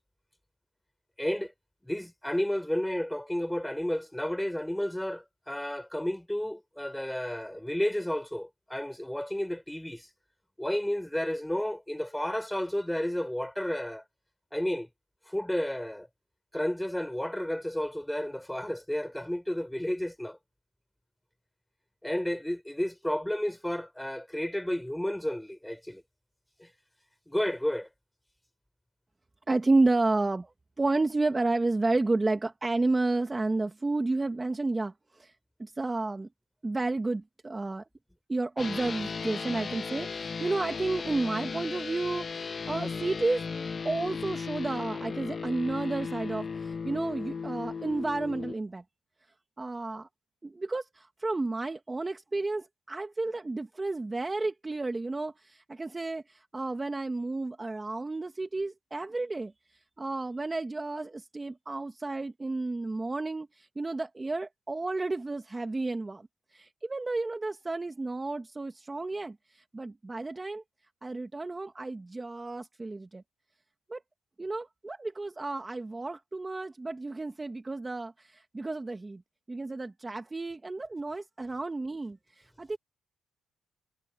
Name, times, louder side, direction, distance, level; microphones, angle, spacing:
voice 1, 1.2-1.5 1.8-10.1 10.6-14.0 14.5-14.9 15.3-16.1 16.5-20.4 22.0-26.0 26.6-26.7 27.3-27.9, left 1 dB, 5° left, 4.6 m, -32 dB
voice 2, 29.5-30.5 30.8-35.3 35.6-36.3 36.6-37.8 38.3-43.4 43.8-48.8 49.6-50.1 50.4-70.6 71.0-73.2 73.9-74.0 74.4-79.2 79.5-82.8, right 2 dB, 20° right, 1.9 m, -31 dB
sound 1, 38.6-48.5, left 5 dB, 35° left, 1.7 m, -36 dB
cardioid pair, 90°, 0 cm